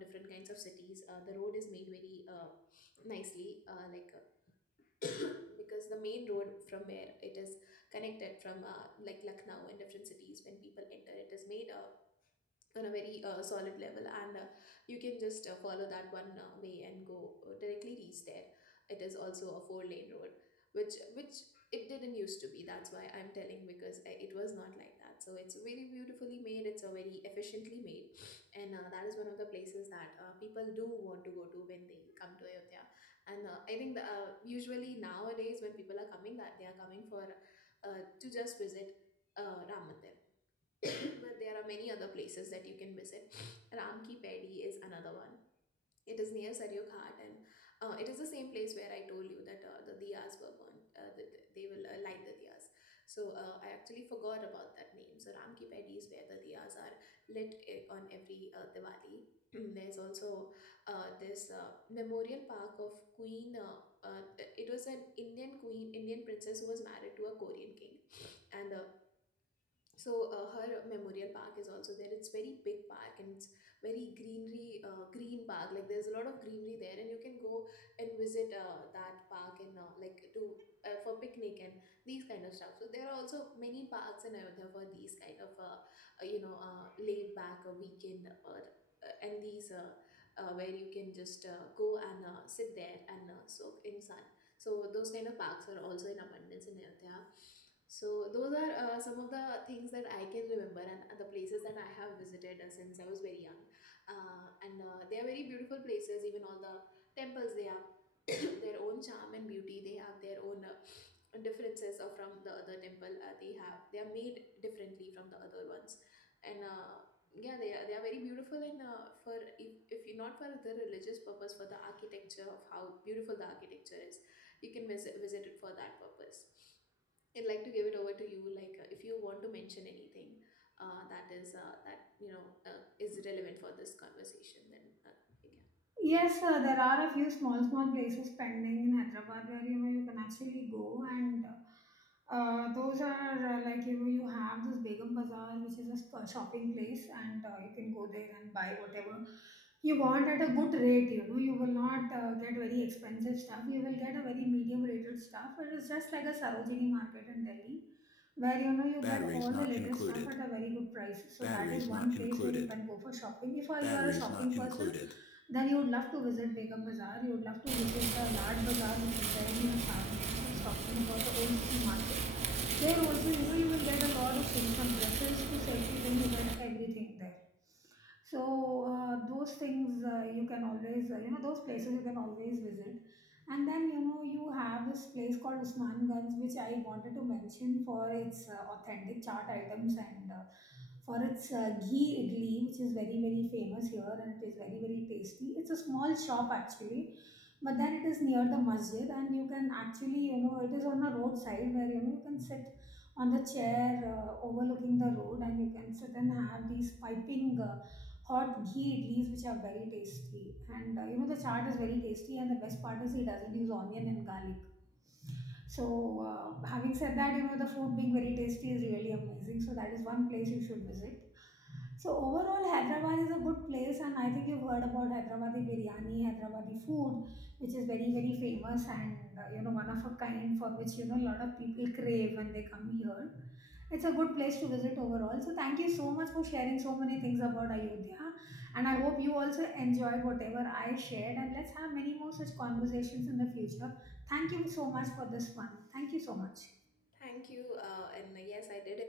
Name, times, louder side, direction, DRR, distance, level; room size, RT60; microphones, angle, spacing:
voice 1, 0.0-4.2 5.0-11.9 12.7-20.3 20.7-38.8 39.4-40.2 40.8-45.4 46.1-59.2 59.5-68.9 70.0-80.6 80.8-88.7 89.0-106.9 107.2-107.9 108.3-117.0 117.3-126.8 127.3-135.1 135.4-135.6 241.5-241.6 247.1-249.0, left 2 dB, 50° left, 7 dB, 0.9 m, -46 dB
voice 2, 136.0-141.6 142.3-157.8 158.4-177.4 178.0-183.0 183.5-214.6 215.2-246.7, equal, 20° right, 4 dB, 1.3 m, -36 dB
Breathing, 159.0-160.3 161.4-162.7 163.8-165.1, left 5 dB, 70° left, 0.4 m, -39 dB
Wind, 167.7-176.5, right 4 dB, 40° right, 0.8 m, -37 dB
8.9 x 8.5 x 3.2 m, 0.76 s
head